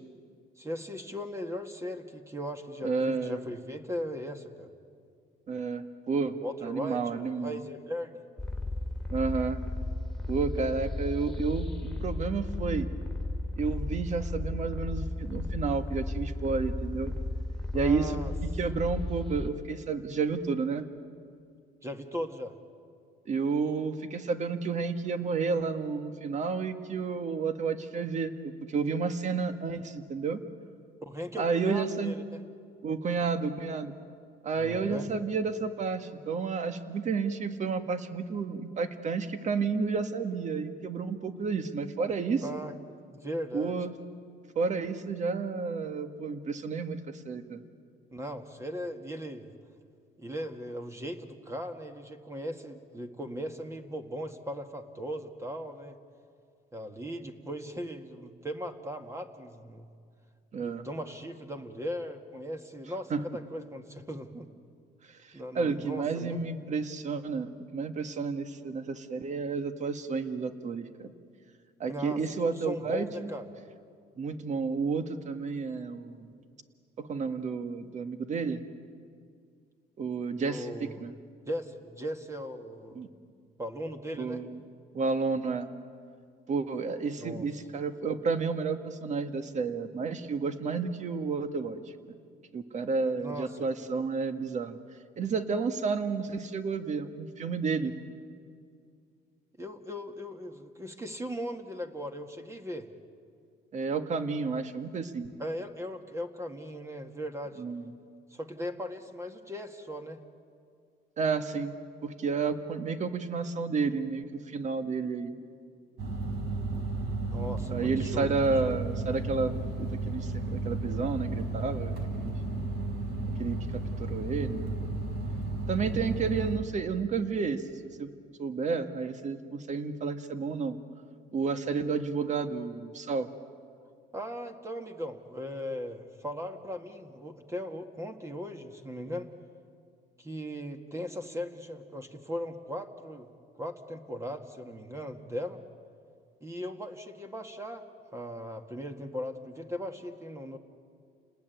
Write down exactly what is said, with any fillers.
Você assistiu a melhor série que, que eu acho que já, que já É, foi feita é essa, cara. é, pô, Walter animal, White, o animal. Heisenberg. Aham. Pô, caraca, eu, eu, o problema foi, eu vi já sabendo mais ou menos o, fi- o final, que já tinha spoiler, entendeu? E aí isso Ah, me quebrou um pouco. Eu fiquei sabendo, você já viu tudo, né? já vi todos já. Eu fiquei sabendo que o Hank ia morrer lá no, no final e que o Walter White ia ver, porque eu vi uma cena antes, entendeu? O Hank é o Aí eu já cunhado sabia, dele, né? o cunhado, o cunhado. Aí eu já Aham. sabia dessa parte. Então, a- acho que muita gente foi uma parte muito impactante que pra mim eu já sabia e quebrou um pouco disso. Mas fora isso, Ah, verdade. pô, fora isso já, pô, me impressionei muito com a série, cara. Não, sério, é- e ele, ele é, é o jeito do cara, né? Ele já conhece, ele começa meio bobão, espalhafatoso e tal, né? Ali, depois ele até matar, mata, e É. toma chifre da mulher, conhece. Nossa, cada coisa aconteceu. Não, não, Cara, o que nossa, mais muito. me impressiona, o que mais me impressiona nesse, nessa série é as atuações dos atores, cara. Aqui, Nossa, esse todos Walter são bons, né, White, cara? muito bom. O outro também é o. Qual que é o nome do, do amigo dele? O Jesse Do Pinkman. Jesse, Jesse é o, o aluno dele, né? O, o aluno é. Pô, esse, esse Nossa. cara, é, pra mim, é o melhor personagem da série. Mais que eu gosto mais do que o Walter White, cara. Que o cara de Nossa, atuação é bizarro. Eles até lançaram, não sei se chegou a ver, um filme dele. eu, eu, eu, eu esqueci o nome dele agora, eu cheguei a ver. É, é o Caminho, acho, alguma coisa assim. É, é, é o, é o caminho, né? Verdade. Só que daí aparece mais o Jesse só, né? Ah, sim, porque é meio que a continuação dele, meio que o final dele aí. Nossa, Aí muito ele sai show, muito show. da, sai daquela, daquele, daquela prisão, né, que ele tava, daquele, aquele que capturou ele. Também tem aquele, eu não sei, eu nunca vi esse, se você souber, aí você consegue me falar que isso é bom ou não. O, a série do advogado, o Sal. Ah, então, amigão, é, falaram pra mim o- até o- ontem, hoje, se não me engano, que tem essa série que já- acho que foram quatro, quatro temporadas, se eu não me engano, dela. E eu, ba- eu cheguei a baixar a primeira temporada, eu vi, até baixei, tem no, no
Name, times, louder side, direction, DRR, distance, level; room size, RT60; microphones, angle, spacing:
voice 1, 0.6-4.7 6.4-8.2 17.7-18.3 21.8-22.5 31.0-32.4 34.6-35.1 42.4-42.7 43.1-43.7 48.1-49.5 50.2-56.0 56.7-59.9 60.6-64.5 65.3-66.4 71.9-73.4 80.4-81.0 81.5-83.0 83.6-84.4 87.2-87.5 93.2-93.7 99.6-102.9 105.4-107.6 108.3-110.2 117.3-118.6 134.1-139.3 140.2-143.3 143.6-145.6 146.4-147.8 148.1-150.6, equal, 15° right, 5 dB, 1.8 m, -38 dB
voice 2, 2.8-3.4 5.5-6.4 6.6-7.6 9.1-9.6 10.3-12.9 13.6-17.1 17.7-18.1 18.4-20.8 23.2-30.4 31.4-32.1 32.8-33.9 34.4-42.4 43.5-43.9 44.5-47.6 60.5-60.9 63.1-63.2 65.0-71.1 71.8-73.3 74.2-76.3 77.0-78.6 80.0-81.1 82.9-83.1 84.2-84.6 84.9-85.7 86.5-91.8 92.5-94.8 95.2-97.9 103.7-105.3 107.6-107.9 111.2-111.7 112.0-115.3 117.7-119.5 119.8-122.3 123.4-124.8 125.7-127.6 128.0-128.1 128.4-130.8 131.3-133.3, right 4 dB, 45° right, 8 dB, 1.7 m, -31 dB
sound 1, 8.4-19.5, left 2 dB, 5° left, 2.7 m, -34 dB
sound 2, 116.0-126.6, right 2 dB, 75° right, 5.1 m, -33 dB
29.5 x 20.0 x 9.3 m, 2.2 s
cardioid pair, 110°, 17 cm